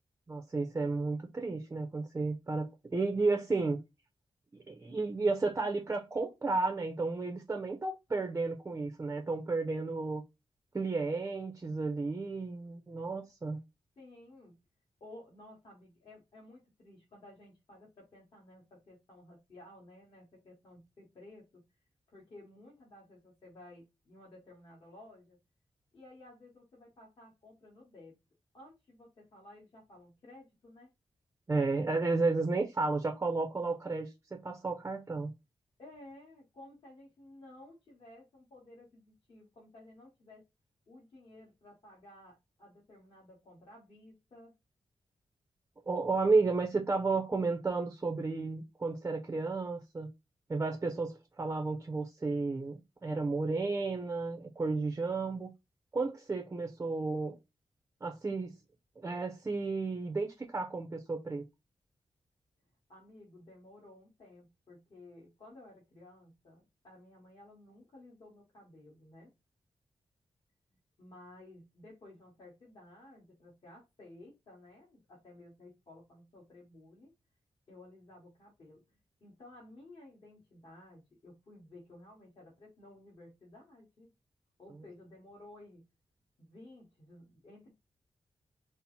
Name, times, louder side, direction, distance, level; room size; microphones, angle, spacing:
voice 1, 0.3-3.8 4.5-10.2 10.7-13.6 31.5-35.3 45.9-50.1 50.5-55.5 55.9-57.4 58.0-58.5 59.0-61.4, right 3 dB, 25° right, 0.5 m, -32 dB
voice 2, 14.0-14.6 15.0-21.6 22.1-25.4 25.9-28.2 28.5-30.9 35.8-40.4 40.9-44.5 62.9-69.3 71.0-77.1 77.7-84.1 84.6-85.8 86.4-87.7, left 1 dB, 50° left, 1.7 m, -55 dB
4.2 x 2.0 x 4.0 m
wide cardioid pair, 175°, 10 cm